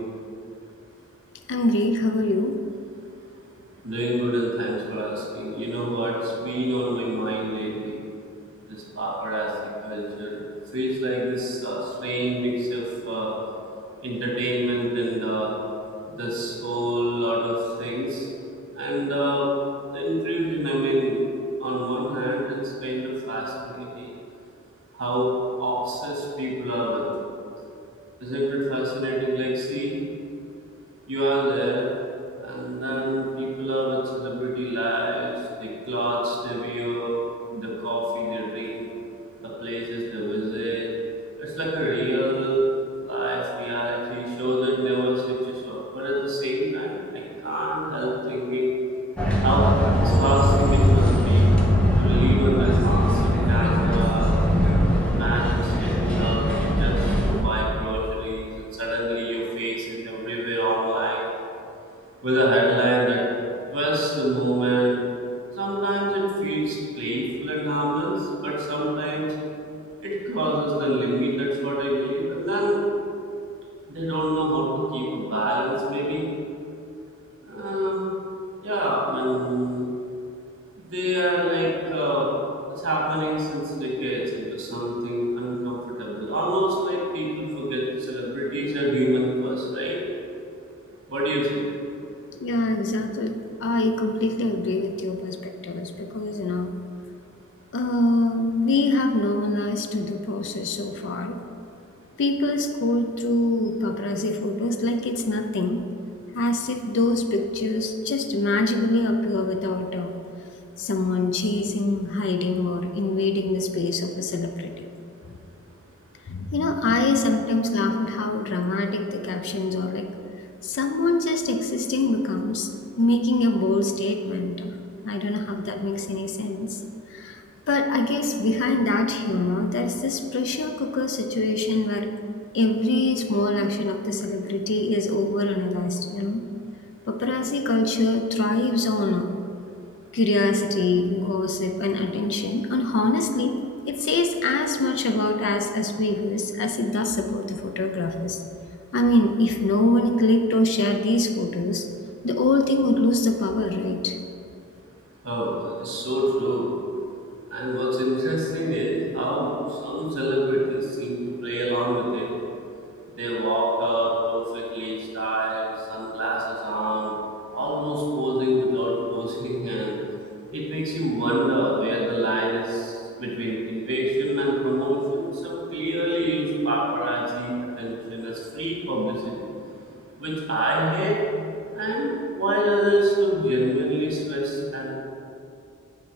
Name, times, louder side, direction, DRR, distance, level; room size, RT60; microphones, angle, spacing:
voice 1, 1.5-2.6 92.4-96.7 97.7-101.4 102.2-105.8 106.3-110.1 110.8-114.9 116.3-120.1 120.6-122.7 123.0-124.7 125.0-126.7 127.1-127.4 127.7-132.1 132.5-136.4 137.1-139.3 140.1-143.6 143.8-148.4 148.9-151.9 152.2-154.2, left 2 dB, 60° left, 6 dB, 0.5 m, -24 dB
voice 2, 3.8-6.1 6.4-8.0 9.0-9.5 9.8-10.4 10.7-13.3 14.0-15.5 16.2-17.5 17.8-18.3 18.8-19.4 19.9-21.2 21.6-24.1 25.0-25.3 25.6-27.0 28.2-30.0 31.1-31.9 32.4-35.3 35.6-37.2 37.5-38.9 39.6-40.9 41.4-42.6 43.0-45.3 45.6-47.0 47.4-48.7 49.4-51.5 52.0-54.4 55.1-61.2 62.2-63.2 63.7-65.0 65.6-68.2 68.4-69.3 70.0-72.8 73.9-76.2 77.5-78.0 78.6-79.9 80.9-82.2 82.8-87.8 88.1-90.0 91.1-91.7 155.2-156.7 157.5-159.5 159.8-162.3 163.2-167.1 167.5-170.0 170.5-172.9 173.2-179.2 180.2-181.1 181.7-184.9, right 1 dB, 65° right, -3 dB, 1.8 m, -26 dB
sound 1, 49.2-57.4, equal, 5° left, 0.8 m, -20 dB
8.6 x 4.5 x 4.7 m, 2.5 s
head